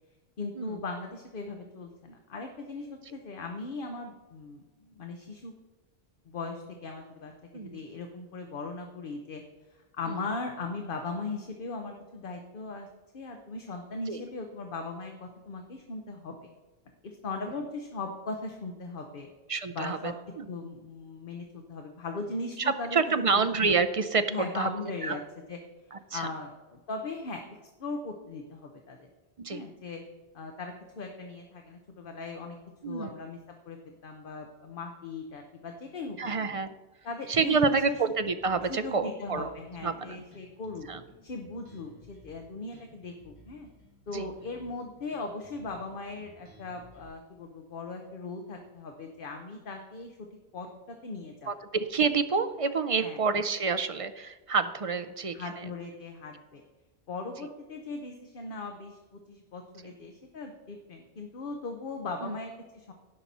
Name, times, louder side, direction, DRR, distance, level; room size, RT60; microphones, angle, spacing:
voice 1, 0.4-5.5 6.3-7.3 7.7-9.4 9.9-12.9 13.1-16.5 17.0-19.3 19.7-20.1 20.5-23.0 23.3-23.4 24.3-25.2 25.5-25.6 26.1-29.1 29.5-30.0 30.3-32.6 32.9-33.4 33.7-36.6 37.0-38.0 38.7-40.9 41.2-43.7 44.1-50.2 50.5-51.5 53.0-53.2 55.3-56.6 57.1-62.9, left 3 dB, 55° left, 4 dB, 1.0 m, -38 dB
voice 2, 19.5-20.4 22.6-24.2 24.5-25.2 25.9-26.3 29.4-29.6 32.8-33.1 36.2-36.7 37.3-39.5 39.8-40.2 40.9-41.0 44.1-44.3 51.5-55.6 62.2-62.3, right 5 dB, 50° right, 10 dB, 0.4 m, -28 dB
Bass guitar, 37.5-47.1, left 1 dB, 40° left, 2.9 m, -57 dB
16.5 x 5.8 x 4.2 m, 1.2 s
omnidirectional pair, 1.1 m